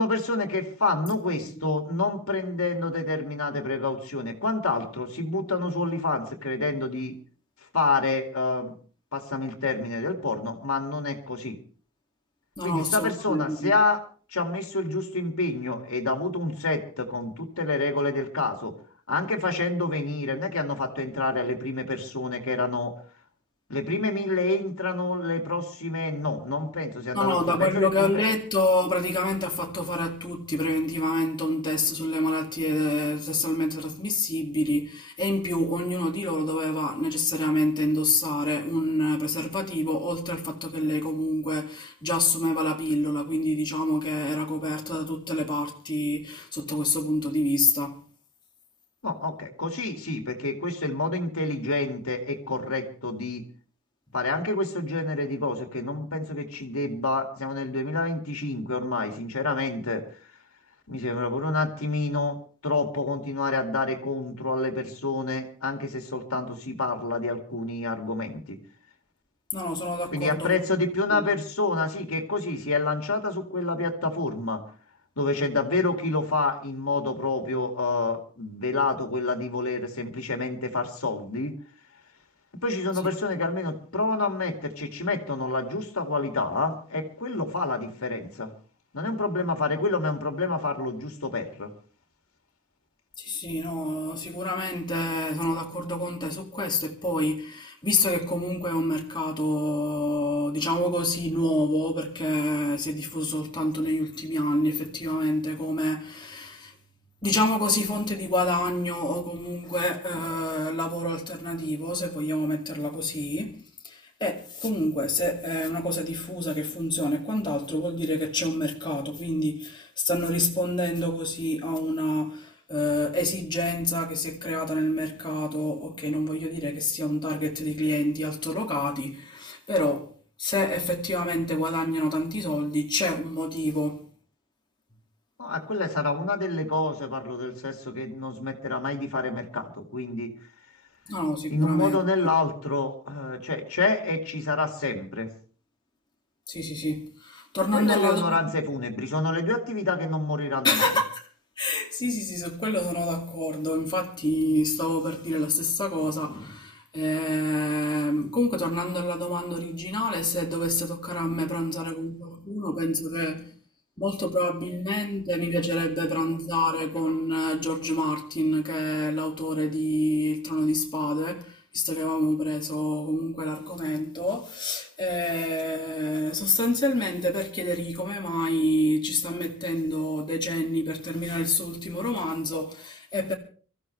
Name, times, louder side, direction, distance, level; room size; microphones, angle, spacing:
voice 1, 0.0-7.2 7.7-8.7 9.1-11.6 12.6-14.0 14.3-18.8 19.1-22.9 23.7-28.2 49.0-53.4 54.1-60.0 60.9-62.4 62.6-68.6 70.1-74.6 75.2-81.5 82.6-88.5 88.9-91.7 135.4-140.3 141.5-145.3 147.7-150.9, left 3 dB, 85° left, 2.3 m, -28 dB
voice 2, 12.6-13.7 27.1-48.0 69.5-71.3 93.2-106.7 107.2-113.6 113.8-130.1 130.4-134.0 141.1-142.0 142.2-142.3 146.5-148.4 150.6-151.1 151.6-163.5 164.0-183.3, left 1 dB, 20° left, 2.3 m, -27 dB
23.5 x 14.5 x 3.3 m
head